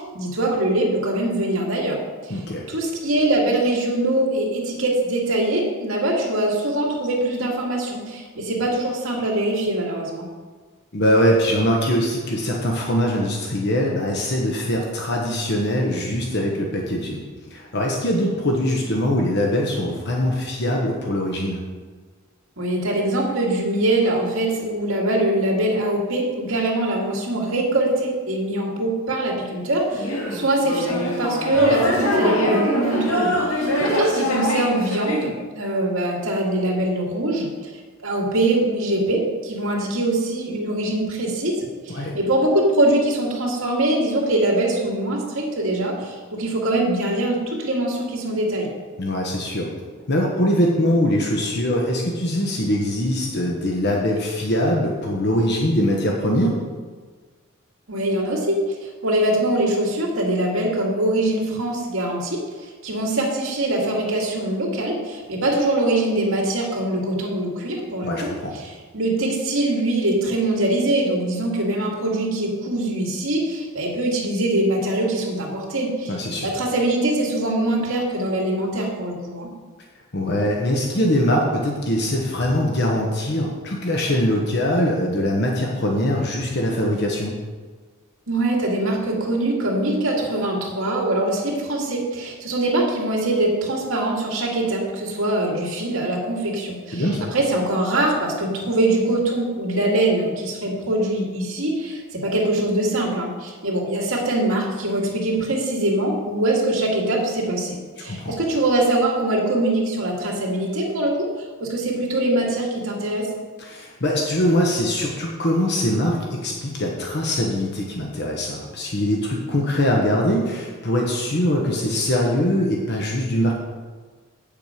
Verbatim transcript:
Dis-toi que le lait peut quand même venir d'ailleurs. Ok. Tout ce qui est labels régionaux et étiquettes détaillées, là-bas, tu vas souvent trouver plus d'informations. Mais c'est pas toujours simple à vérifier, malheureusement. Bah ouais, puis j'ai remarqué aussi que certains fromages industriels bah, essaient de faire traditionnel juste avec le packaging. Alors est-ce qu'il y a d'autres produits justement où les labels sont vraiment fiables pour l'origine? Oui, tu as l'exemple du miel, en fait, où là-bas, le label A O P, ou carrément la mention récoltée et mis en pot par l'apiculteur, sont assez fiables parce que la quantité est euh, contrôlée. Après, ce qui concerne viande, euh, bah, tu as des labels rouges, A O P ou I G P, qui vont indiquer aussi une origine précise. Et Ouais. pour beaucoup de produits qui sont transformés, disons que les labels sont moins stricts déjà, donc il faut quand même bien lire toutes les mentions qui sont détaillées. Ouais, c'est sûr. Mais alors pour les vêtements ou les chaussures, est-ce que tu sais s'il existe des labels fiables pour l'origine des matières premières? Oui, il y en a aussi. Pour les vêtements ou les chaussures, tu as des labels comme Origine France Garantie qui vont certifier la fabrication locale, mais pas toujours l'origine des matières comme le coton ou le cuir pour le Ouais, je coup. comprends. Le textile, lui, il est très mondialisé, donc disons que même un produit qui est cousu ici, bah, il peut utiliser des matériaux qui sont importés. Ouais, c'est La sûr. traçabilité, c'est souvent moins clair que dans l'alimentaire pour le coup, hein. Ouais, mais est-ce qu'il y a des marques peut-être qui essaient vraiment de garantir toute la chaîne locale, euh, de la matière première jusqu'à la fabrication? Ouais, t'as des marques connues comme mille quatre-vingt-trois ou alors le slip français. Ce sont des marques qui vont essayer d'être transparentes sur chaque étape, que ce soit euh, du fil à la confection. C'est bien ça. Après, c'est encore rare parce que trouver du coton ou de la laine qui serait produit ici, c'est pas quelque chose de simple, hein. Mais bon, il y a certaines marques qui vont expliquer précisément où est-ce que chaque étape s'est passée. Je Est-ce que comprends. tu voudrais savoir comment elles communiquent sur la traçabilité pour le coup? Ou est-ce que c'est plutôt les matières qui t'intéressent? Bah, si tu veux, moi, c'est surtout comment ces marques expliquent la traçabilité qui m'intéresse, hein. Parce qu'il y a des trucs concrets à regarder pour être sûr que c'est sérieux et pas juste du marketing.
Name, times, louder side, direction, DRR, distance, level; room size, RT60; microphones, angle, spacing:
voice 1, 0.1-2.0 2.2-2.4 2.7-10.3 22.6-37.7 38.0-48.7 57.9-68.3 68.5-79.5 88.3-97.0 97.3-111.2 111.6-113.3, right 1 dB, 75° right, -2 dB, 2.2 m, -23 dB
voice 2, 2.3-2.6 10.9-17.2 17.5-21.6 33.8-33.9 41.9-42.1 49.0-49.7 50.1-56.6 68.0-68.5 76.1-76.5 80.1-87.4 96.9-97.3 108.1-108.4 113.6-123.5, equal, 55° left, -1 dB, 1.1 m, -22 dB
sound 1, 29.9-35.2, left 1 dB, 85° left, 2.1 m, -23 dB
8.6 x 6.9 x 5.0 m, 1.4 s
head